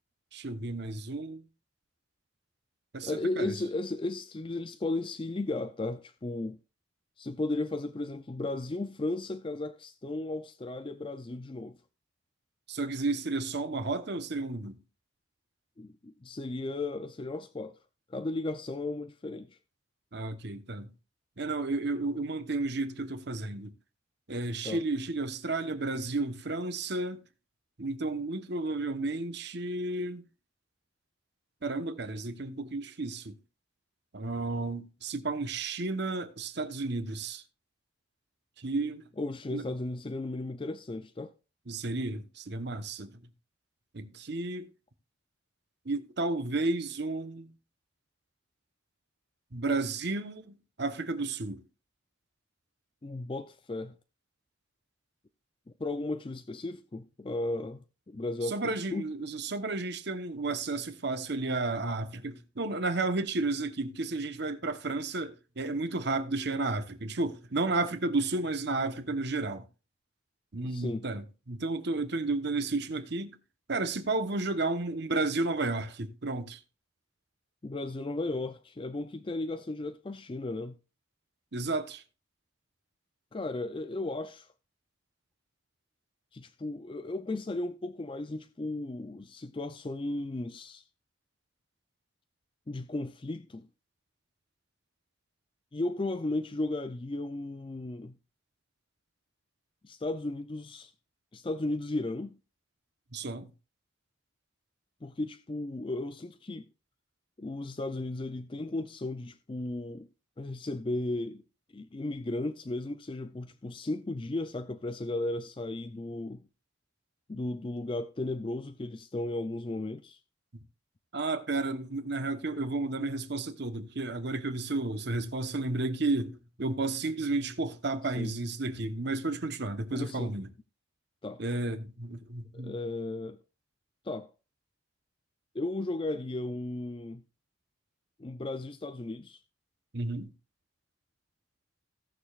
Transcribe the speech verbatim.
Deixa eu ver mais um. É, Essa, e- cara, esse- esse- esses trilhos eles podem se ligar, tá? Tipo, você poderia fazer, por exemplo, Brasil, França, Cazaquistão, Austrália, Brasil de novo. só que isso seria só uma rota ou seria uma? Seria, seriam as quatro. Cada ligação é uma diferente. Ah, ok, tá. É, não, eu, eu, eu mantenho o jeito que eu estou fazendo. É, Tá. Chile, Chile, Austrália, Brasil, França. Então, muito provavelmente. Caramba, cara, isso aqui é um pouquinho difícil. Ah, se pá um China, Estados Unidos. Que Ou China e Estados Unidos seria no mínimo interessante, tá? seria, seria massa. Aqui. E talvez um Brasil, África do Sul. Boto fé. Por algum motivo específico, ah, Brasil e Só África para do Sul? gente, só para gente ter um, um acesso fácil ali à, à África. Não, na real, retiro isso aqui, porque se a gente vai para a França, é, é muito rápido chegar na África. Tipo, não na África do Sul, mas na África no geral. Hum, Sim. tá. Então eu tô, eu tô em dúvida nesse último aqui. Cara, se pau, eu vou jogar um, um Brasil-Nova York. Pronto. Brasil, Nova York. É bom que tem a ligação direto com a China, né? Exato. Cara, eu eu acho que, tipo, eu, eu pensaria um pouco mais em, tipo, situações de conflito e eu provavelmente jogaria um Estados Unidos, Estados Unidos e Irã, Só. porque, tipo, eu, eu sinto que os Estados Unidos, ele tem condição de, tipo, receber i- imigrantes, mesmo que seja por, tipo, cinco dias, saca, pra essa galera sair do, do, do lugar tenebroso que eles estão em alguns momentos. Ah, pera, na real que eu, eu vou mudar minha resposta toda, porque agora que eu vi seu, sua resposta, eu lembrei que eu posso simplesmente exportar países Sim, isso daqui. Mas pode continuar, depois eu falo sim, minha. tá. É, É, tá. Eu jogaria um, um Brasil e Estados Unidos. uhum.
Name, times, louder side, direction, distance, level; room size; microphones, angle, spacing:
voice 1, 0.3-1.4 2.9-3.1 3.4-3.5 12.7-14.8 20.1-20.9 21.4-23.7 24.3-27.2 27.8-30.2 31.6-33.3 34.1-37.4 38.6-39.1 39.5-39.6 41.7-43.2 43.9-44.7 45.8-47.5 49.5-51.6 58.5-69.6 70.5-73.4 73.7-76.6 81.5-82.0 103.1-103.5 121.1-130.5 131.4-132.7 139.9-140.3, right 2 dB, 55° right, 1.0 m, -32 dB
voice 2, 3.0-6.6 7.2-11.8 15.8-17.8 18.1-19.6 24.6-24.8 39.2-41.3 53.0-54.0 55.8-59.1 70.6-71.1 77.6-80.8 83.3-84.5 86.3-90.9 92.7-93.7 95.7-98.2 99.8-100.9 101.3-102.3 105.0-106.7 107.4-110.1 110.4-111.4 111.7-116.4 117.3-120.2 128.0-128.3 129.9-130.4 131.2-131.4 132.5-133.4 134.0-134.3 135.5-137.2 138.2-139.4, left 2 dB, 25° left, 0.4 m, -35 dB
17.5 x 6.6 x 2.4 m
head